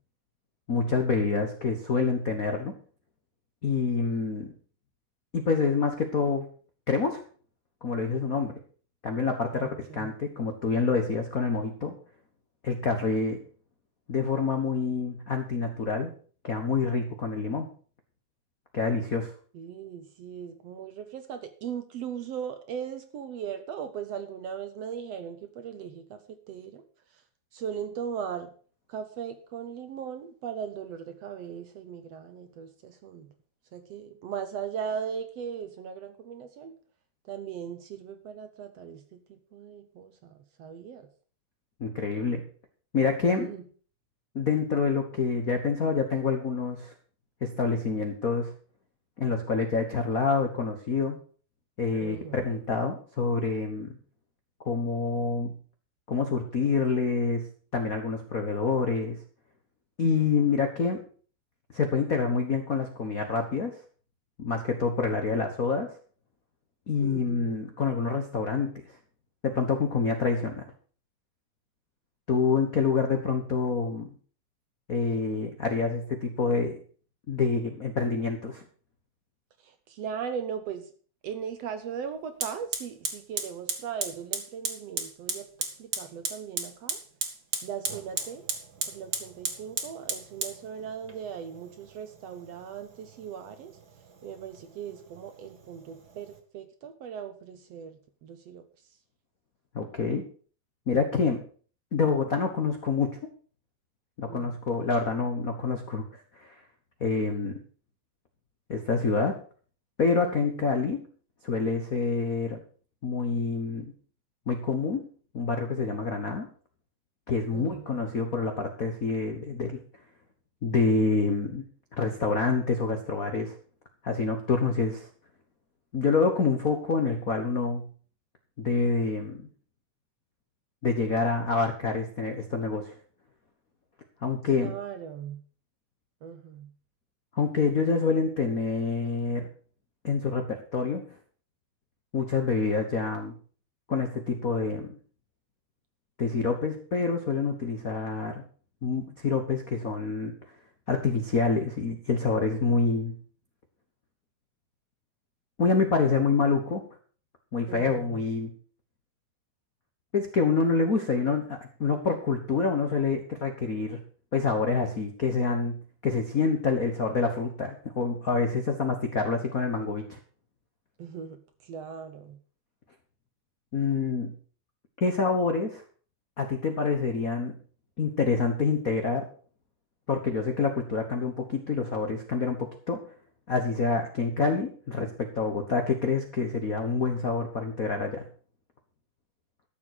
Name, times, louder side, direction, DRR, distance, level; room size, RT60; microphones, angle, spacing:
voice 1, 0.7-2.7 3.6-4.5 5.3-6.5 6.9-7.2 7.8-8.5 9.0-11.9 12.6-13.4 14.1-16.1 16.4-17.7 18.7-19.3 41.8-42.4 42.9-43.5 44.3-46.9 47.4-48.5 49.2-51.2 51.8-54.0 54.6-55.5 56.1-57.5 57.7-59.2 60.0-61.0 61.7-63.7 64.4-65.9 66.9-68.7 69.4-70.6 72.3-74.1 74.9-76.8 77.3-78.6 99.7-100.2 100.9-101.4 101.9-103.2 104.2-106.5 107.0-107.6 108.7-109.3 110.0-111.0 111.4-112.6 113.0-113.9 114.5-115.1 115.3-116.5 117.3-119.8 120.6-121.6 121.9-123.6 124.0-125.1 125.9-127.9 128.6-129.5 130.8-132.9 134.2-134.7 137.3-139.5 140.0-141.0 142.1-143.3 143.9-145.0 146.2-148.4 148.8-150.3 150.9-153.1 155.6-156.8 157.5-158.5 160.1-164.0 164.3-170.2 173.7-174.3 175.0-175.8 176.4-177.6 178.0-179.3 180.1-183.0 183.5-188.2, left 4 dB, 65° left, 5 dB, 0.8 m, -27 dB
voice 2, 9.5-10.1 19.5-26.8 27.5-28.5 28.9-33.3 33.7-36.7 37.3-41.1 43.2-43.7 52.0-52.4 67.0-67.5 79.6-80.9 81.2-85.5 85.8-87.0 87.6-88.5 88.9-93.8 94.2-98.6 104.3-104.6 110.2-110.7 117.5-118.0 134.5-135.4 136.2-136.7 157.7-158.2 171.0-171.4 171.6-172.4, right 8 dB, 65° right, 10 dB, 1.8 m, -38 dB
Fire, 81.4-81.5 82.4-96.4, right 4 dB, 40° right, 1.7 m, -37 dB
12.5 x 7.2 x 6.4 m, 0.42 s
omnidirectional pair, 3.7 m